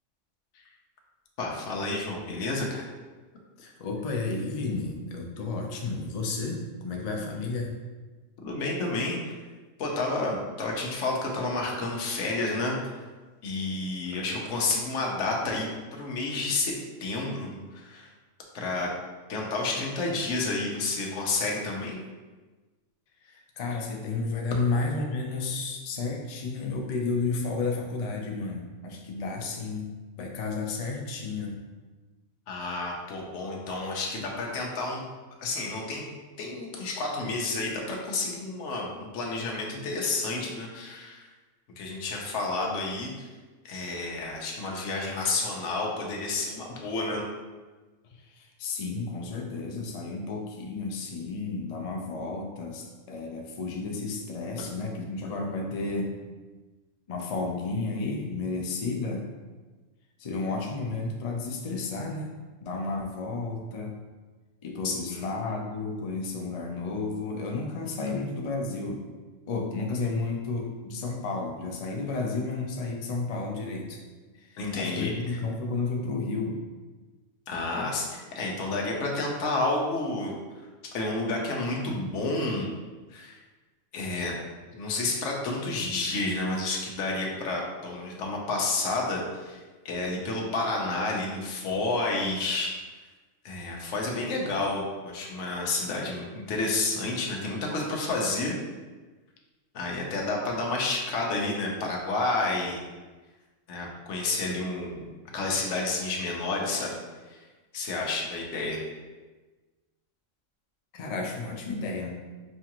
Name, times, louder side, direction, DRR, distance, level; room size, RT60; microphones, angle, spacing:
voice 1, 1.4-2.8 8.4-9.3 9.8-12.8 13.4-16.7 17.0-18.1 18.5-18.9 19.3-22.0 32.5-35.0 35.4-36.0 36.4-41.3 41.8-43.3 43.6-47.2 64.8-65.3 74.6-75.4 77.5-80.3 80.9-82.7 83.1-83.4 83.9-84.3 84.7-92.7 93.4-98.6 99.7-102.8 103.7-105.1 105.3-106.9 107.3-107.4 107.7-108.8, left 2 dB, 65° left, -1 dB, 1.0 m, -30 dB
voice 2, 3.6-7.7 23.2-29.9 30.2-31.6 48.1-56.2 57.1-59.2 60.2-62.3 62.6-63.9 64.6-69.0 69.5-74.0 74.3-76.6 110.9-112.1, left 3 dB, 80° left, 1 dB, 0.3 m, -32 dB
5.4 x 2.4 x 2.9 m, 1.3 s
omnidirectional pair, 1.4 m